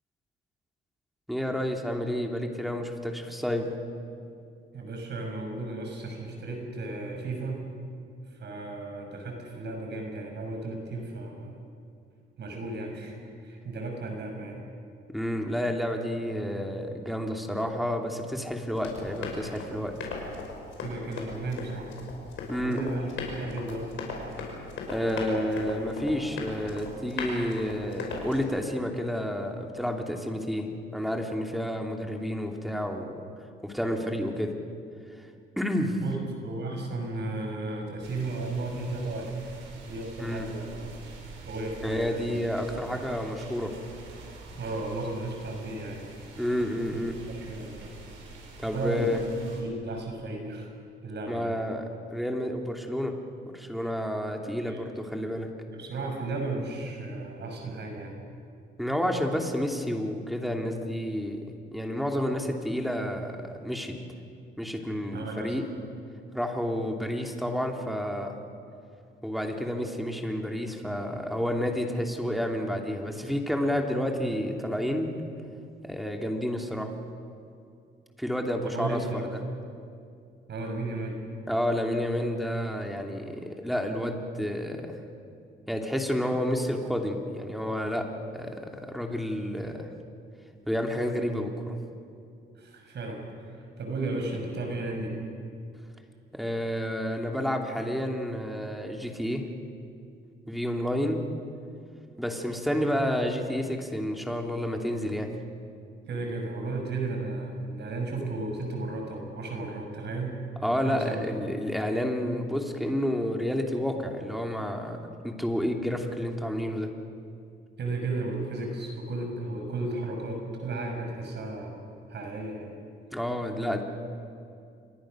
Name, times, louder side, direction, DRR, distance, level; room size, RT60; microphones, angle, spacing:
voice 1, 1.3-3.7 15.1-19.9 22.5-22.8 24.9-30.7 30.9-33.1 33.6-34.5 35.6-36.0 40.2-40.5 41.8-43.7 46.4-47.1 48.6-49.2 51.3-53.1 53.5-55.5 58.8-61.4 61.7-63.4 63.6-64.0 64.6-65.6 66.3-68.4 69.2-75.1 75.8-76.9 78.2-79.4 81.5-85.0 85.7-88.1 88.3-89.9 90.6-91.8 96.3-99.4 100.5-101.2 102.2-105.3 110.6-115.0 115.2-116.9 123.1-123.8, equal, ahead, 2 dB, 3.2 m, -30 dB
voice 2, 4.7-7.7 8.3-11.5 12.4-13.2 13.4-14.6 20.8-21.9 22.6-23.1 23.4-24.0 35.9-39.3 39.8-40.9 41.4-42.4 42.7-42.8 44.6-46.1 46.9-47.0 47.3-47.8 48.6-49.2 49.5-50.7 51.0-51.6 54.7-54.8 55.7-58.2 65.1-65.6 78.6-79.1 80.5-81.2 92.6-95.2 106.1-111.3 117.8-121.8 122.1-122.7, right 2 dB, 60° right, 2 dB, 6.0 m, -34 dB
Run, 18.7-28.4, left 4 dB, 85° left, 5.6 m, -38 dB
sound 1, 38.0-49.6, right 3 dB, 90° right, 5.6 m, -46 dB
28.0 x 23.0 x 6.5 m, 2.4 s
cardioid pair, 90°, 20 cm